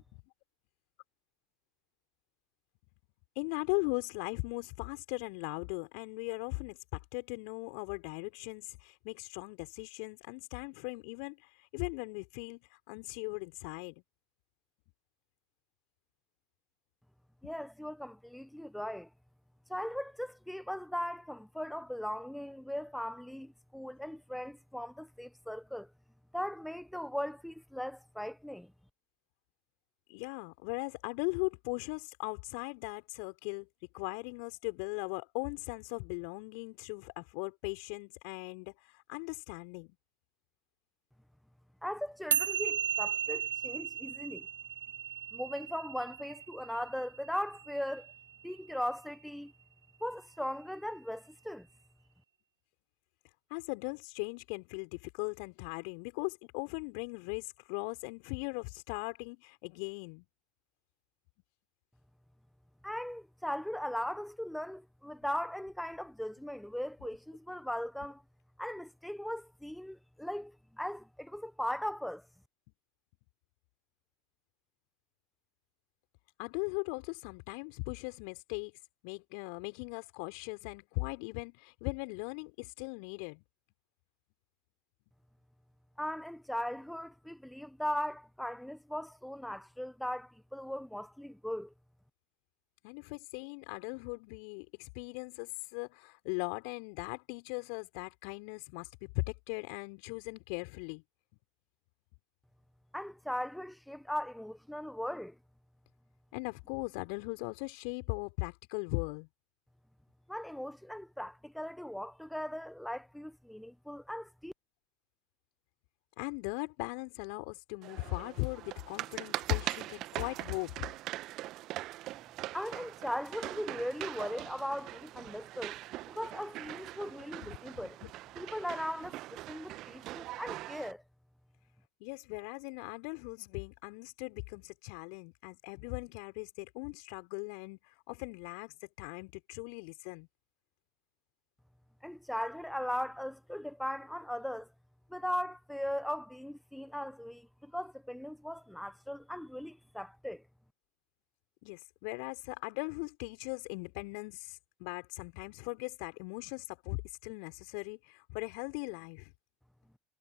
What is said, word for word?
In adulthood, life moves faster and louder, and we are often expected to know our directions, make strong decisions, and stand firm even, even when we feel unsure inside. Yes, you are completely right. Childhood just gave us that comfort of belonging where family, school, and friends formed a safe circle that made the world feel less frightening. Yeah, whereas adulthood pushes us outside that circle, requiring us to build our own sense of belonging through effort, patience, and understanding. As a children, we accepted change easily, moving from one phase to another without fear, being curiosity was stronger than resistance. As adults, change can feel difficult and tiring because it often brings risk, loss, and fear of starting again. And childhood allowed us to learn without any kind of judgment, where questions were welcome and mistake was seen like as it was a part of us. Adulthood also sometimes pushes mistakes, make, uh, making us cautious and quiet even, even when learning is still needed. And in childhood, we believed that kindness was so natural that people were mostly good. And if I say in adulthood, we experiences a lot, and that teaches us that kindness must be protected and chosen carefully. And childhood shaped our emotional world. And of course, adulthood also shape our practical world. When emotion and practicality walk together, life feels meaningful and still. And that balance allows us to move forward with confidence, patience, and quite hope. And in childhood, we rarely worried about being understood because our feelings were really visible. People around us listened with patience and care. Yes, whereas in adulthood, being understood becomes a challenge as everyone carries their own struggle and often lacks the time to truly listen. And childhood allowed us to depend on others without fear of being seen as weak because dependence was natural and really accepted. Yes, whereas uh, adulthood teaches independence but sometimes forgets that emotional support is still necessary for a healthy life.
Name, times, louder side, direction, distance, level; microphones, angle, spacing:
voice 1, 3.3-14.0 17.4-17.5 30.1-33.7 33.9-40.0 53.5-60.2 76.4-83.4 92.8-101.0 106.3-109.3 116.2-120.9 127.4-127.6 127.8-128.1 132.0-140.3 151.6-159.3, left 38 dB, 60° left, 4.2 m, -39 dB
voice 2, 17.4-19.1 19.7-25.9 26.3-28.7 41.8-44.5 45.3-48.1 48.4-49.5 50.0-51.7 62.8-68.2 68.6-72.3 86.0-91.7 102.9-105.3 110.3-114.5 122.5-125.8 126.1-128.0 128.4-131.0 142.0-144.7 145.1-150.4, equal, ahead, 1.1 m, -38 dB
sound 1, 42.3-48.9, right 10 dB, 75° right, 1.6 m, -36 dB
sound 2, 117.8-130.9, right 16 dB, 50° right, 1.3 m, -42 dB
figure-of-eight pair, 70°, 0 cm